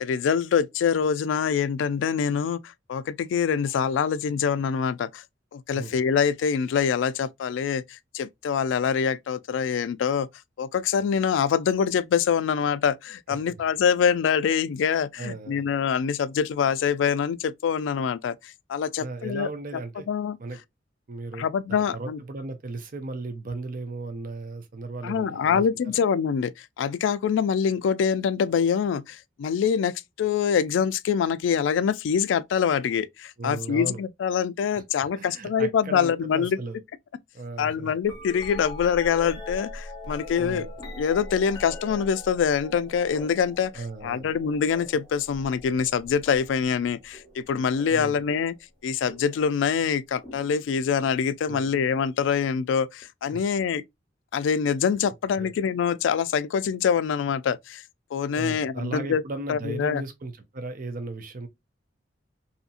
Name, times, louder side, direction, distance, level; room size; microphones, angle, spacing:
voice 1, 0.0-5.2 5.5-10.3 10.6-19.5 20.1-20.4 21.4-22.2 25.0-36.6 37.6-40.7 41.0-48.5 48.8-53.8 54.3-57.8 58.1-59.2 59.5-60.0, left 7 dB, 85° left, 0.3 m, -25 dB
voice 2, 13.3-13.6 15.2-15.7 19.0-20.1 20.4-20.6 21.1-25.6 33.4-34.0 35.0-36.8 37.3-37.9 40.4-40.7 43.7-44.3 47.9-48.2 51.5-51.7 53.3-53.4 55.4-55.5 58.3-61.5, right 3 dB, 45° right, 0.5 m, -36 dB
sound 1, 38.0-48.1 49.1-49.5 50.2-51.2 53.0-53.1, left 2 dB, 25° left, 0.9 m, -42 dB
2.7 x 2.7 x 2.4 m
head